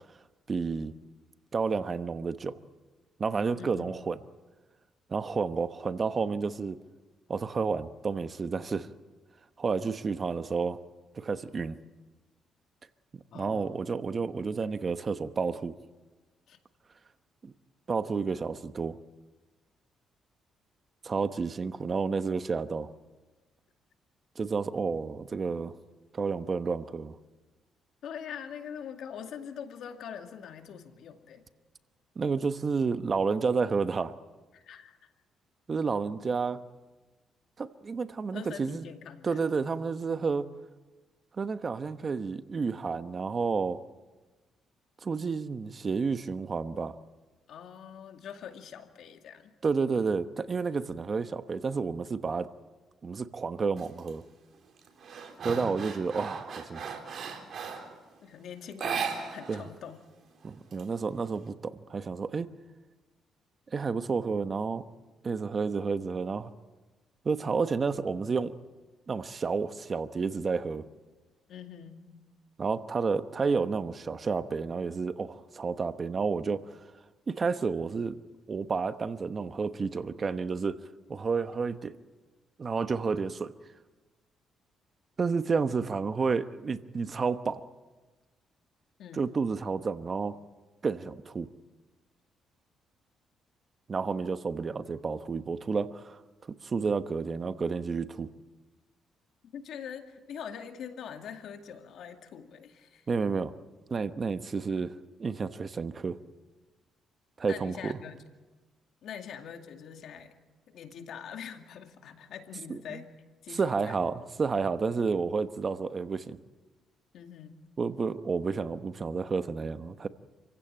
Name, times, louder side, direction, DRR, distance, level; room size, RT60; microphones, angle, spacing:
voice 1, 0.5-0.9 1.5-2.6 3.2-4.2 5.1-6.8 7.3-8.9 9.6-10.8 11.1-11.8 13.1-15.7 17.4-17.5 17.9-19.0 21.0-22.9 24.4-25.8 26.1-27.2 32.2-34.1 35.7-36.6 37.6-38.9 39.2-40.5 41.4-43.8 45.0-47.0 49.6-52.5 53.0-54.2 55.4-57.0 59.5-59.6 60.4-62.5 63.7-64.8 65.2-66.5 67.2-68.5 69.1-70.8 72.6-76.6 77.3-78.1 78.5-80.8 81.1-82.0 82.6-83.5 85.2-87.6 89.1-90.4 90.8-91.5 93.9-96.2 96.6-98.3 103.1-103.5 103.9-104.9 105.2-106.2 107.4-108.0 112.7-112.8 113.6-116.4 117.8-120.1, right 5 dB, 40° right, 11 dB, 1.0 m, -30 dB
voice 2, 3.6-4.0 13.3-13.9 16.5-16.6 28.0-31.4 34.5-35.1 38.3-39.5 47.5-49.5 58.2-60.0 71.5-72.1 89.0-89.3 99.5-103.1 107.5-108.2 109.0-110.3 110.7-113.2 113.4-114.0 117.1-117.6, left 8 dB, 75° left, 5 dB, 2.3 m, -44 dB
sound 1, 53.8-54.1 54.5-58.0 58.7-59.7 59.9-60.0 60.4-61.4, right 6 dB, 55° right, 3.8 m, -37 dB
28.0 x 16.0 x 8.9 m, 1.3 s
cardioid pair, 90°, 0 cm